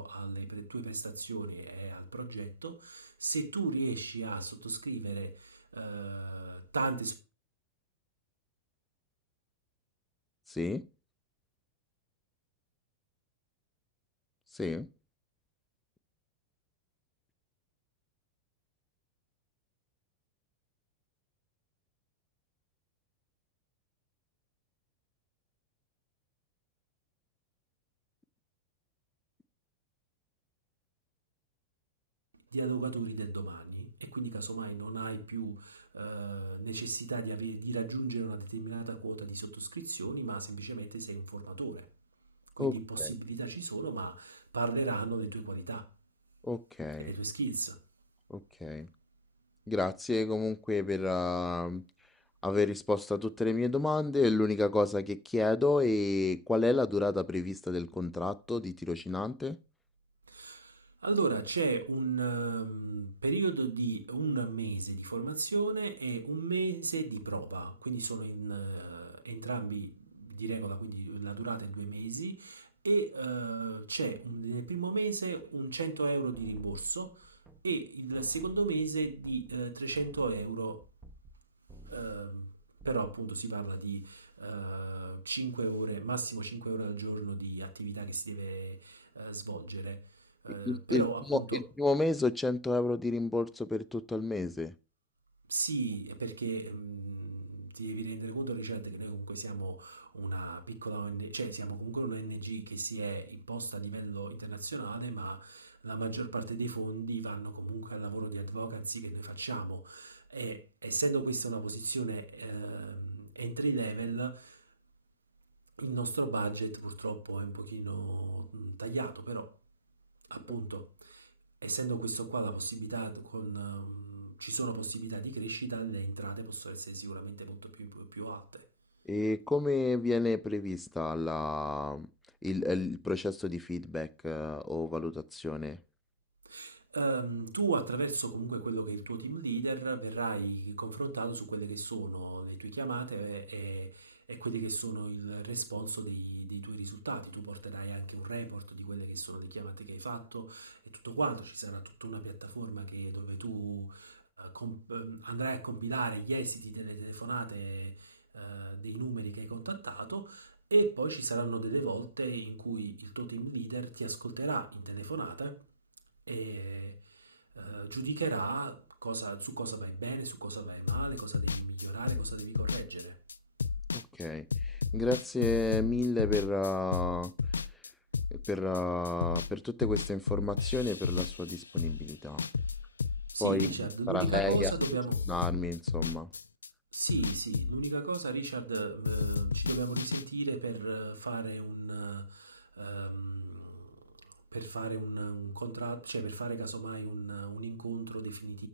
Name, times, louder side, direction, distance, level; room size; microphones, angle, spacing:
voice 1, 0.0-7.1 32.5-41.9 42.6-45.9 47.0-47.8 60.3-77.4 77.6-80.8 81.9-82.5 82.8-91.6 95.5-114.6 115.8-119.5 120.3-121.3 121.6-128.6 136.4-150.8 151.0-165.6 166.3-173.2 183.3-185.2 186.9-194.0 194.2-198.7, right 3 dB, 75° right, 1.1 m, -35 dB
voice 2, 10.5-10.8 14.6-14.9 42.6-43.1 46.4-47.1 48.6-48.9 49.7-51.8 52.4-59.6 90.6-94.7 129.1-132.1 132.4-135.8 173.9-177.3 178.5-182.4 183.4-183.7 184.1-184.7 185.3-186.3, left 2 dB, 5° left, 0.4 m, -31 dB
sound 1, 76.3-77.8 78.1-81.4 81.7-82.2 82.6-83.2, right 1 dB, 15° right, 1.0 m, -53 dB
sound 2, 170.9-178.8 179.1-179.5 179.8-184.0 184.2-186.7 186.9-188.8 189.1-190.2, left 5 dB, 75° left, 0.3 m, -33 dB
14.0 x 5.5 x 3.3 m
figure-of-eight pair, 90°, 0 cm